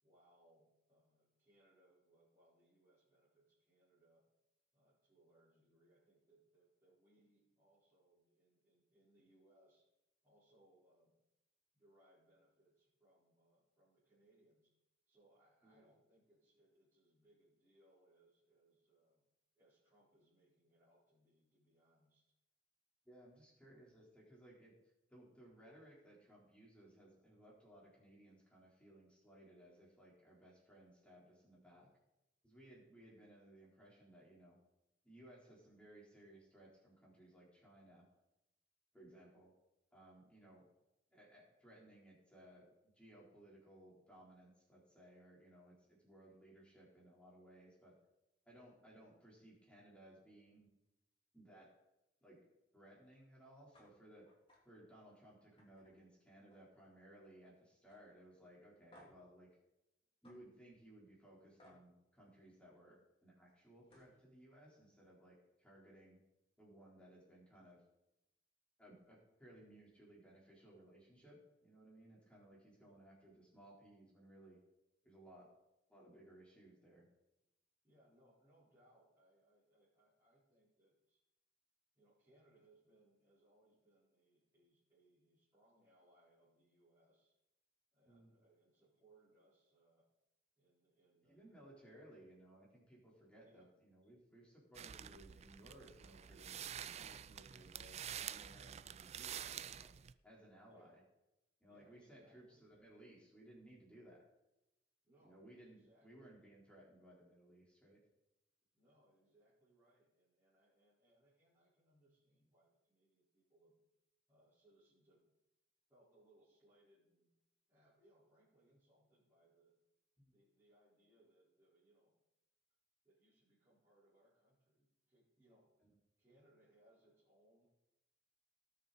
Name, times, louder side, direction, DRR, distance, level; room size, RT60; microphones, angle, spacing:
voice 1, 0.0-4.2 4.7-9.8 10.2-11.1 11.7-14.7 15.1-19.2 19.5-22.2 72.8-73.0 77.8-81.2 81.9-87.3 87.9-90.1 90.5-91.6 93.4-93.7 100.7-101.0 101.6-102.6 105.0-106.1 108.7-113.8 114.3-115.2 115.9-117.3 117.7-119.7 120.3-122.1 123.0-125.7 126.2-127.7, right 1 dB, 15° right, -13 dB, 4.4 m, -72 dB
voice 2, 23.1-24.7 25.1-31.9 32.4-34.6 35.0-38.1 38.9-39.5 39.9-40.7 41.1-47.9 48.5-50.7 51.3-51.7 52.2-52.4 52.7-54.3 54.6-59.5 60.2-66.2 66.6-67.8 68.8-74.6 75.0-75.5 75.9-77.1 88.1-88.3 91.2-99.9 100.2-101.0 101.6-104.2 105.2-108.0 120.2-120.4, right 1 dB, 5° left, -5 dB, 3.8 m, -61 dB
sound 1, 53.7-53.9 54.3-54.6 55.0-55.2 55.6-56.7 57.0-57.4 57.9-58.0 58.9-59.3 60.2-60.4 61.6-61.8 63.5-63.6 63.9-64.2, left 1 dB, 30° left, 3.2 m, -65 dB
sound 2, 94.7-100.1, right 9 dB, 35° right, 0.3 m, -48 dB
18.5 x 6.9 x 4.2 m, 0.92 s
head